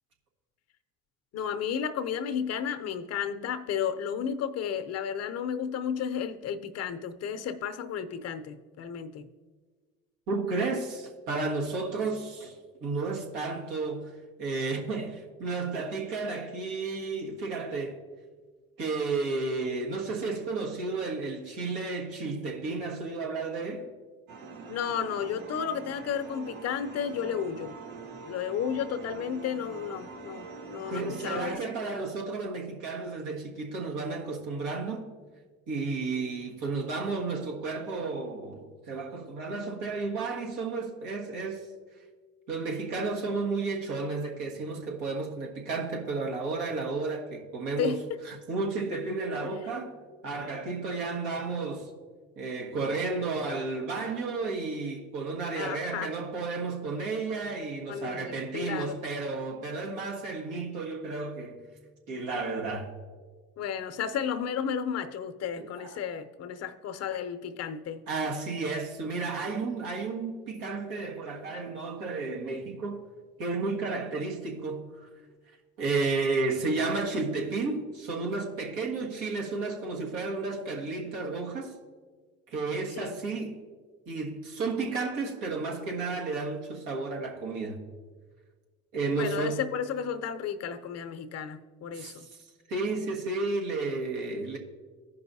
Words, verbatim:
No, a mí la comida mexicana me encanta, pero lo único que la verdad no me gusta mucho es el, el picante. Ustedes se pasan con el picante, realmente. ¿Tú crees? Para nosotros no es tanto. Eh, nos platican aquí, fíjate, que no sé si es conocido el, el chile chiltepín, ¿has oído hablar de él? No, no, yo todo lo que tenga que ver con picante, yo le huyo. Lo le huyo totalmente, no, no, no, no me Pues, gusta nada ¿será que eso. para nosotros los mexicanos desde chiquitos nos van acostumbrando? Y pues nos vamos, nuestro cuerpo se va acostumbrando a eso, pero igual y somos, es, es, los mexicanos somos muy hechones de que decimos que podemos con el picante, pero a la hora de la hora que comemos Sí. un chiltepín en la boca, al gatito ya andamos eh, corriendo al baño y con una diarrea que Ajá, no podemos con ella y nos con ella, arrepentimos, claro. pero, pero es más el mito, yo creo que, que la verdad. Bueno, se hacen los meros, meros machos ustedes con ese, con esas cosas del picante. Así es. Mira, hay un, hay un picante de por acá del norte de México que es muy característico. Eh, se llama chiltepín. Son unos pequeños chiles, unas como si fueran unas perlitas rojas, que es Sí. así y son picantes, pero más que nada le dan mucho sabor a la comida. Eh, Bueno, debe ser nosotros, por eso que son tan ricas las comidas mexicanas, por eso. sí, sí, sí, le, le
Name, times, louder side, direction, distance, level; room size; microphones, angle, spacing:
voice 1, 1.3-9.3 24.7-27.7 28.3-31.6 47.8-48.0 55.5-56.1 57.9-59.0 63.6-68.0 82.9-83.2 89.2-92.3, left 8 dB, 50° left, 0.7 m, -33 dB
voice 2, 10.3-14.1 14.4-18.0 18.8-23.9 30.7-35.1 35.7-41.7 42.5-50.0 50.2-51.9 52.3-61.6 62.1-62.9 65.8-66.0 68.1-73.0 73.4-75.1 75.8-81.8 82.5-83.6 84.0-87.9 88.9-89.6 91.9-92.1 92.7-94.6, right 3 dB, 70° right, 1.7 m, -32 dB
sound 1, 24.3-31.5, right 4 dB, 90° right, 1.1 m, -43 dB
15.0 x 5.4 x 2.7 m
hypercardioid pair, 70°, 32 cm